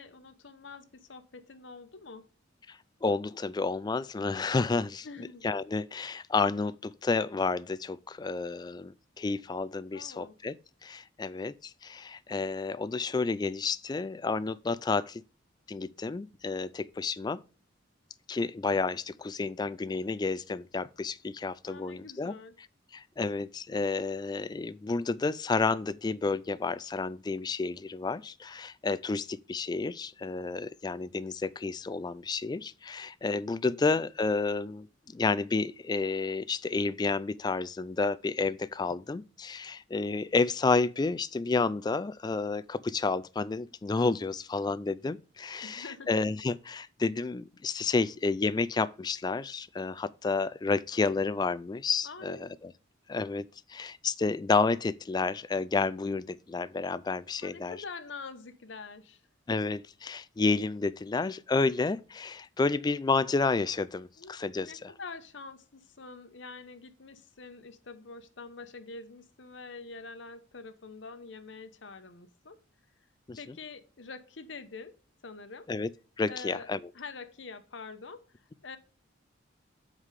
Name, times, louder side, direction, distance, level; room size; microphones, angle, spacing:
voice 1, 0.0-2.2 5.0-5.4 9.9-10.3 21.7-22.5 45.6-46.1 52.0-52.5 57.4-59.2 64.2-72.6 73.4-74.9 75.2-75.7 76.3-76.7 76.9-78.3 78.6-78.8, left 4 dB, 70° left, 0.9 m, -45 dB
voice 2, 2.7-5.1 5.4-10.6 10.8-15.2 15.7-17.4 18.3-22.3 22.9-34.9 35.1-52.7 53.1-57.8 59.5-64.7 73.3-73.4 75.7-75.9 76.2-76.8, left 3 dB, 20° left, 0.3 m, -30 dB
5.6 x 4.8 x 6.5 m
head